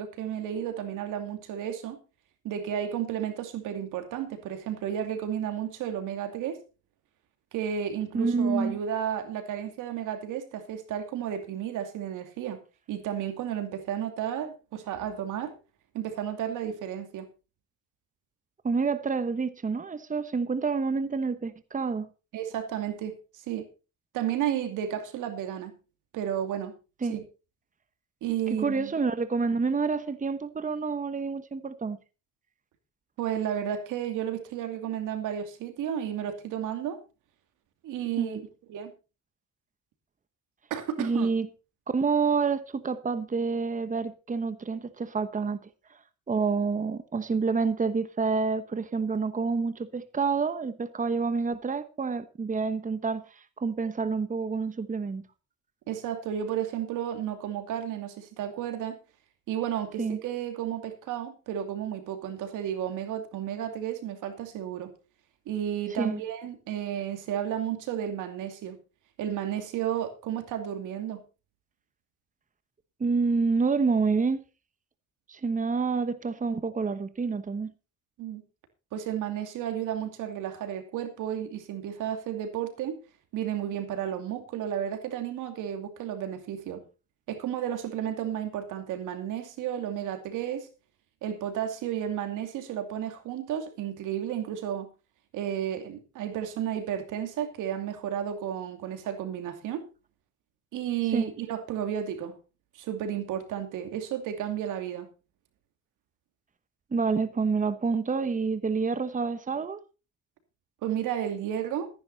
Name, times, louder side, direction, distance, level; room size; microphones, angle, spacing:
voice 1, 0.0-2.0 2.4-6.6 7.5-12.6 12.9-15.5 15.9-17.3 22.3-23.7 24.1-25.7 26.1-26.7 27.1-27.2 28.2-28.9 33.2-37.0 37.8-38.4 38.7-38.9 40.7-41.3 55.9-59.0 59.5-64.9 65.5-68.8 69.2-71.2 78.2-78.4 78.9-83.0 83.3-86.8 87.3-90.7 91.2-94.9 95.3-99.8 100.7-102.3 102.7-105.1 110.8-111.9, right 10 dB, 90° right, 2.6 m, -32 dB
voice 2, 8.1-8.8 18.6-22.1 27.0-27.2 28.5-32.0 38.2-38.4 41.0-41.5 41.9-45.6 45.9-46.0 46.3-55.2 60.0-60.2 66.0-66.2 73.0-74.4 75.3-77.7 101.1-101.3 106.9-109.8, right 4 dB, 25° right, 1.1 m, -28 dB
14.0 x 10.5 x 4.1 m
cardioid pair, 90°, 30 cm